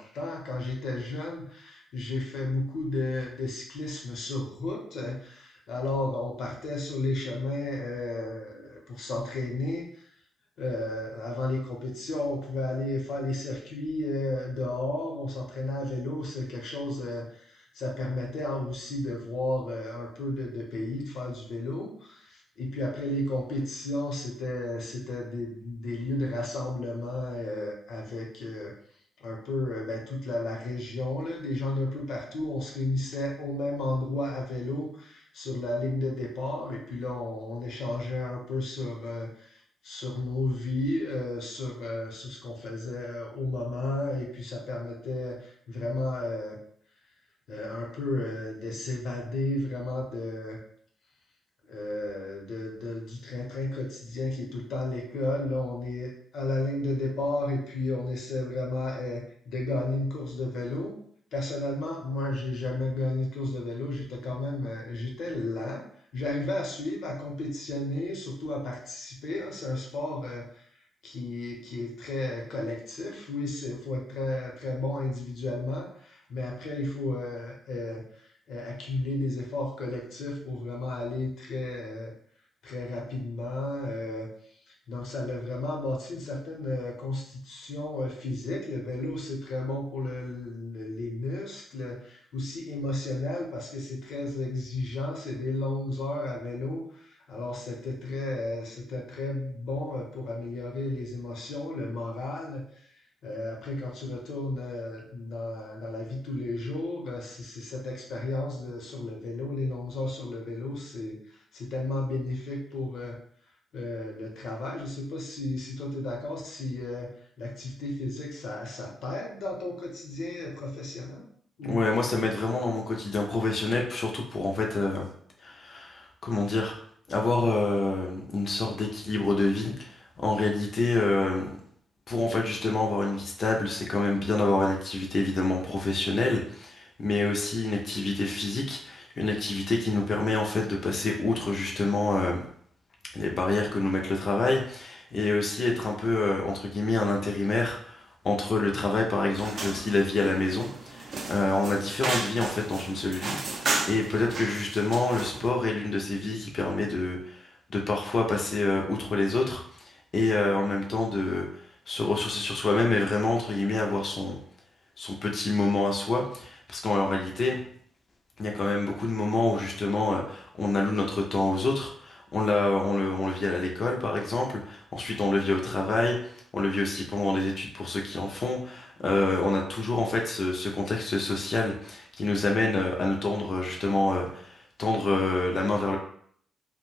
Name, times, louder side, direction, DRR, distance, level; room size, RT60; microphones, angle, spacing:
voice 1, 0.0-9.9 10.6-28.7 29.2-39.3 39.8-46.6 47.5-50.6 51.7-60.9 61.3-65.8 66.1-70.5 71.0-78.0 78.5-82.1 82.6-84.3 84.9-102.6 103.2-111.2 111.5-113.2 113.7-121.3 121.6-121.8, left 2 dB, 70° left, -1 dB, 0.7 m, -33 dB
voice 2, 121.7-125.1 125.4-126.8 127.1-131.5 132.1-142.4 143.1-164.4 165.0-167.6 168.4-186.0, left 2 dB, 40° left, 0 dB, 0.4 m, -27 dB
sound 1, 149.3-155.5, right 3 dB, 40° right, 0.4 m, -34 dB
2.6 x 2.1 x 3.0 m, 0.62 s
wide cardioid pair, 165°, 0 cm